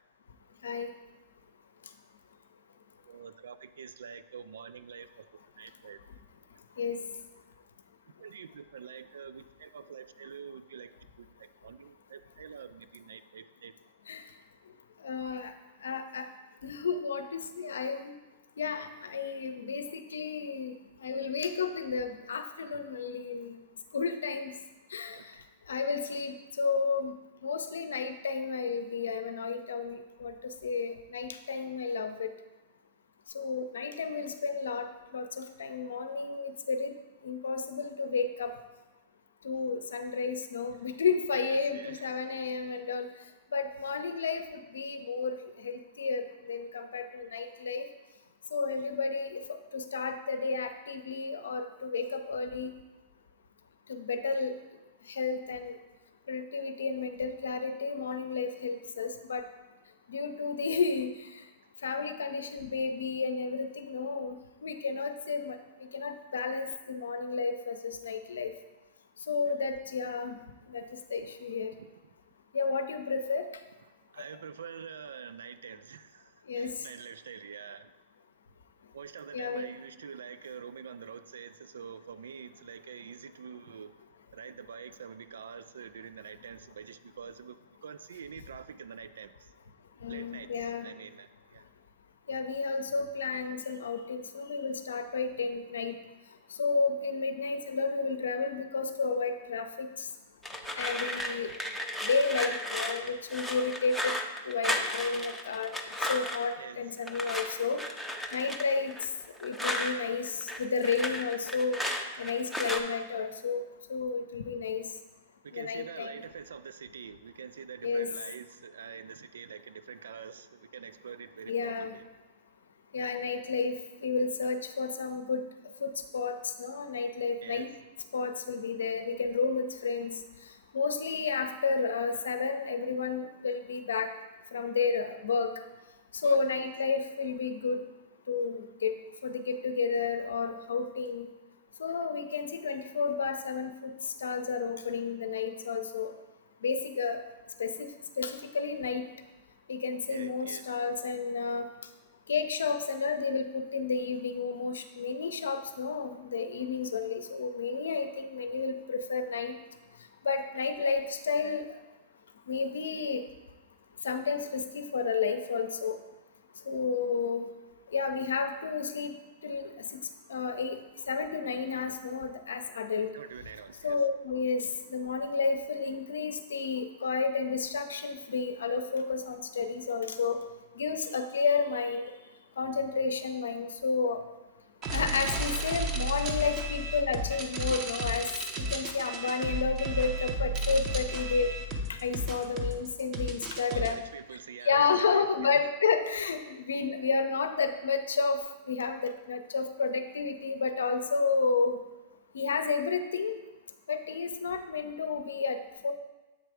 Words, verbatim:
Hi. So the topic is like a morning life versus night life. Yes. Which one do you prefer? Like, uh, which type of lifestyle would you like to choose? Like morning lifestyle or maybe night lifestyle? Uh, uh, uh, what to say? I am. Yeah. I basically I will wake up in the afternoon only in school times. I will sleep. So mostly night time I will be. I'm a night owl. What to say? Night time I love it. So night time we'll spend lot lots of time. Morning it's very impossible to wake up to sunrise no between five a m to Yes, seven a m and all. But morning life would be more healthier than compared to night life. So everybody for, to start the day actively or to wake up early to better health and productivity and mental clarity, morning life helps us. But due to the family condition, baby and everything, no, we cannot say mu- we cannot balance the morning life versus night life. So that yeah, that is the issue here. Yeah, what you prefer? I prefer uh, night times, night Yes. lifestyle. Yeah, most of the Yeah. time I We, used to like uh, roaming on the roadsides. So for me, it's like uh, easy to ride the bikes or maybe cars uh, during the night times, by just because we can't see any traffic in the night times, late mm, nights. I yeah. mean, yeah. Yeah, we also plan some outings. No, we will start by ten night. So in midnight and all we will travel because to avoid traffics and the daylight uh, which will be irritated while driving a car. It's so hot and Yes, sunny also. Night rides it will be nice with the rain also, a nice climate also. So it will be nice we the can see night the light time. effects of the city. We can see the different Yes. lights uh, in the city, like in different colors. We can explore it very properly. Yeah. Yeah, nightlife. We will search for some good food spots. No, nightlife. Yes, Night spots will be there. We can roam with friends. Mostly after uh, seven, everyone will be back from their uh, work. So work. nightlife will be good to get for the get together or outing. So we can see twenty four bar seven food stalls are opening in the nights also. Basic, uh, specific, specifically night. We can see Yes, more yes. stalls and. Uh, cake shops and all they will put in the evening almost many shops no the evenings only so many I think many will prefer night but night lifestyle may be sometimes risky for a life also so yeah we have to sleep till six uh, eight seven to nine hours no as adult seventy-nine hours, so yes. yes the morning life will increase the quiet and distraction free allow focus on studies also gives a clear mind concentration mind so as we say morning life people achieve more no as you can see Ambani and all will wake up at four thirty they I saw the memes in the All the Instagram. rich people see, yeah, Yeah, but we, we are not that much of, we have that much of productivity, but also he has everything, but he is not meant to be at four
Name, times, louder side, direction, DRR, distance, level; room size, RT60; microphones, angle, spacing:
voice 1, 3.1-5.2 5.6-6.0 8.2-13.7 25.1-25.4 41.3-42.1 69.4-69.6 71.2-71.3 71.8-71.9 74.1-77.9 78.9-83.9 84.3-89.3 90.1-91.6 106.6-106.8 115.4-122.0 127.4-127.7 136.2-136.4 150.1-150.6 173.1-174.0 193.7-195.6, right 7 dB, 80° right, 13 dB, 0.3 m, -46 dB
voice 2, 15.0-15.5 15.8-16.3 16.6-18.2 18.6-20.7 21.0-23.6 23.9-24.5 24.9-25.2 25.7-27.1 27.4-30.3 30.6-32.3 33.3-36.9 37.2-38.6 39.4-43.1 43.5-45.4 45.6-47.9 48.5-49.4 49.7-52.7 53.9-54.5 55.1-55.7 56.3-59.5 60.1-61.1 61.8-64.3 64.6-65.6 65.9-68.5 69.3-70.4 70.7-70.8 71.1-71.7 72.5-73.5 76.5-76.7 79.3-79.7 90.0-90.9 92.3-95.9 96.6-100.1 100.8-101.5 102.0-104.1 104.5-105.8 106.1-107.8 108.3-108.9 109.4-111.8 112.2-113.6 113.9-114.9 115.5-116.2 117.8-118.1 121.5-121.9 122.9-125.4 125.8-127.7 128.1-130.1 130.7-134.1 134.5-135.5 136.2-137.8 138.3-138.9 139.2-141.3 141.8-143.9 144.2-146.1 146.6-147.2 147.6-147.9 148.2-149.0 149.7-151.7 152.3-159.5 160.2-161.7 162.5-163.2 164.0-166.0 166.7-167.4 167.9-169.1 169.4-169.7 170.3-170.8 171.1-173.1 173.8-180.4 180.8-182.1 182.6-184.2 184.9-188.3 188.7-191.5 191.9-194.0 194.6-198.4 198.7-201.8 202.3-203.3 203.9-205.9, left 5 dB, 85° left, 8 dB, 0.5 m, -31 dB
sound 1, 100.4-106.5 107.1-109.9 110.3-112.8, left 1 dB, ahead, 0.6 m, -35 dB
sound 2, 184.8-193.9, right 1 dB, 35° right, 0.9 m, -33 dB
7.8 x 3.3 x 4.8 m, 1.1 s
hypercardioid pair, 115°, 0 cm